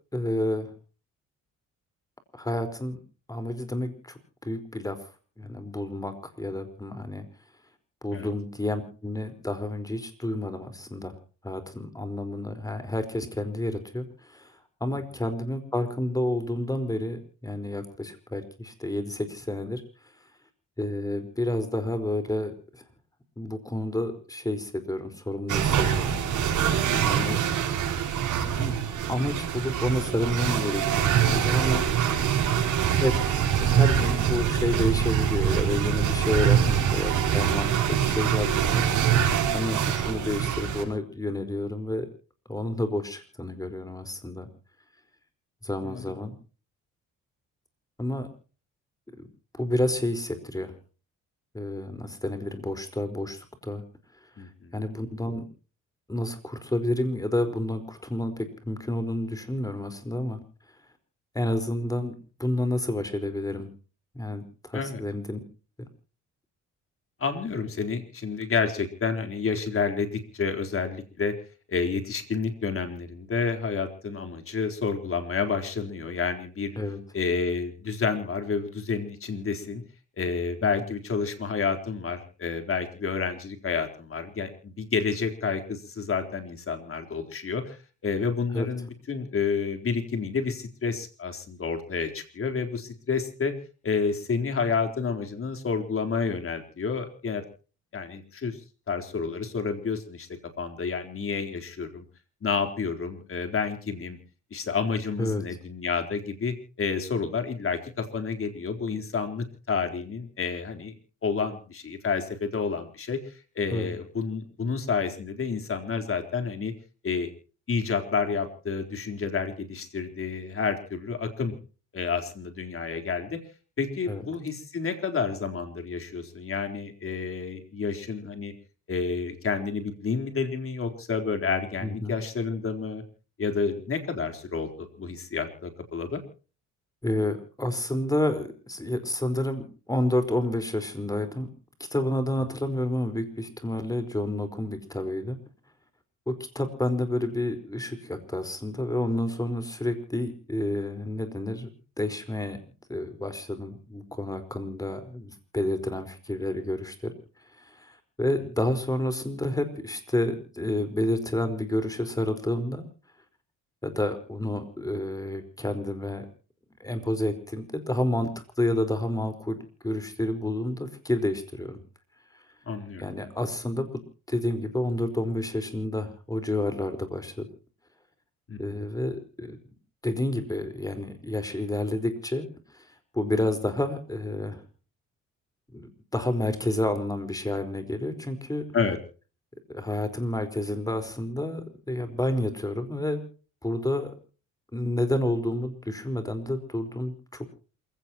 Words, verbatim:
Eee, hayatın amacı demek çok büyük bir laf. Yani bulmak ya da bunu, hani, Evet. buldum diyen birini daha önce hiç duymadım aslında. Hayatın anlamını he herkes kendi yaratıyor ama kendimin farkında olduğumdan beri, yani, yaklaşık belki, işte, yedi sekiz senedir, eee, biraz daha, böyle, bu konuda şey hissediyorum, sorumlu hissediyorum. Yani, bir amaç bulup ona sarılmam gerekiyor ama hep her gün bu şey değişebiliyor ya da yeni bir şey öğrenmek veya mantıklı bir şey geldiğinde hemen fikrimi değiştirip ona yöneliyorum ve onun da boş çıktığını görüyorum aslında zaman Anladım. zaman. Ama, eee, bu biraz şey hissettiriyor, eee, nasıl denebilir, boşta, boşlukta. Hı hı. Yani, bundan nasıl kurtulabilirim ya da bundan kurtulmanın pek mümkün olduğunu düşünmüyorum aslında ama en azından bununla nasıl baş edebilirim? Yani, Evet. tavsiyelerini dinlemek isterim. Anlıyorum seni. Şimdi gerçekten, hani, yaş ilerledikçe özellikle, eee, yetişkinlik dönemlerinde hayatın amacı sorgulanmaya başlanıyor. Yani, bir, Evet, eee, düzen var ve bu düzenin içindesin. Eee, belki bir çalışma hayatın var, eee, belki bir öğrencilik hayatın var. Ge bir gelecek kaygısı zaten insanlarda oluşuyor, eee, ve evet, bunların bütün, eee, birikimiyle bir stres aslında ortaya çıkıyor ve bu stres de Eee, seni hayatın amacını sorgulamaya yöneltiyor. Yer yani şu tarz soruları sorabiliyorsun, işte, kafanda. Yani, niye yaşıyorum, ne yapıyorum, eee, ben kimim, işte, amacımız evet, ne dünyada gibi, eee, sorular illaki kafana geliyor. Bu insanlık tarihinin, eee, hani, olan bir şeyi, felsefede olan bir şey. Eee, doğru. bunun bunun sayesinde de insanlar zaten, hani, eee, icatlar yaptı, düşünceler geliştirdi, her türlü akım eee, aslında dünyaya geldi. Peki Evet. bu hissi ne kadar zamandır yaşıyorsun? Yani, eee, yaşın, hani, eee, kendini bildiğin bileli mi yoksa böyle Hı ergenlik hı. yaşlarında mı ya da ne kadar süre oldu bu hissiyatla kapılalı? Eee, aslında s ya sanırım on dört on beş yaşındaydım. Kitabın adını hatırlamıyorum ama büyük bir ihtimalle John Locke'un bir kitabıydı. O kitap bende böyle bir ışık yaktı aslında ve ondan sonra sürekli, eee, ne denir, deşmeye, eee, başladım bu konu hakkında belirtilen fikirleri, görüşleri ve daha sonrasında hep, işte, eee, belirtilen bir görüşe sarıldığımda ya da onu, eee, kendime empoze ettiğimde daha mantıklı ya da daha makul görüşleri bulduğumda fikir değiştiriyorum. Anlıyorum. Yani, aslında bu dediğim gibi on dört on beş yaşında, o civarlarda başladı, Hı hı. eee, ve, eee, dediğin gibi, yani, yaş ilerledikçe bu biraz daha, eee, daha merkeze alınan bir şey hâline geliyor. Çünkü, Evet. eee, hayatın merkezinde aslında ya ben yatıyorum ve burada neden olduğumu düşünmeden de durduğum çok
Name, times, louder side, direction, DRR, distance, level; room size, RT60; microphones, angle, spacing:
voice 1, 0.1-0.7 2.3-3.0 3.3-5.1 5.4-7.3 8.0-11.1 11.4-19.8 20.8-22.8 23.4-26.2 27.0-27.4 28.6-28.8 29.1-31.8 32.9-33.1 33.4-38.9 39.5-42.1 42.5-44.5 45.6-46.3 48.0-48.3 49.2-49.3 49.5-50.7 51.5-53.8 54.7-55.4 56.1-60.4 61.3-62.1 62.4-63.7 64.1-65.4 76.8-77.0 80.6-80.7 88.5-88.7 105.2-105.4 113.7-113.9 124.1-124.2 131.8-132.1 137.0-141.5 141.9-145.4 146.3-151.7 152.0-152.6 152.9-157.1 157.6-162.8 163.8-166.3 166.8-169.6 169.8-171.8 172.3-172.4 173.0-173.9 174.3-177.5 178.6-179.6 180.0-182.5 182.7-184.6 185.7-188.7 189.7-193.3 193.6-194.1 194.7-197.5, left 1 dB, 10° left, 8 dB, 4.6 m, -30 dB
sound 1, 25.5-40.8, right 8 dB, 80° right, 5.4 m, -24 dB
voice 2, 54.4-54.7 64.7-65.0 67.2-71.4 71.7-76.8 77.1-79.8 80.2-87.8 88.0-93.5 93.8-97.4 97.9-98.6 98.9-100.3 100.6-102.0 102.4-104.2 104.5-110.9 111.2-113.2 113.6-116.7 117.0-117.3 117.7-121.5 121.9-123.4 123.8-128.5 128.9-133.0 133.4-136.2 172.7-173.0 178.5-178.9 188.7-189.0, left 5 dB, 45° left, 5 dB, 4.0 m, -29 dB
28.0 x 16.5 x 3.0 m, 0.38 s
cardioid pair, 90°, 30 cm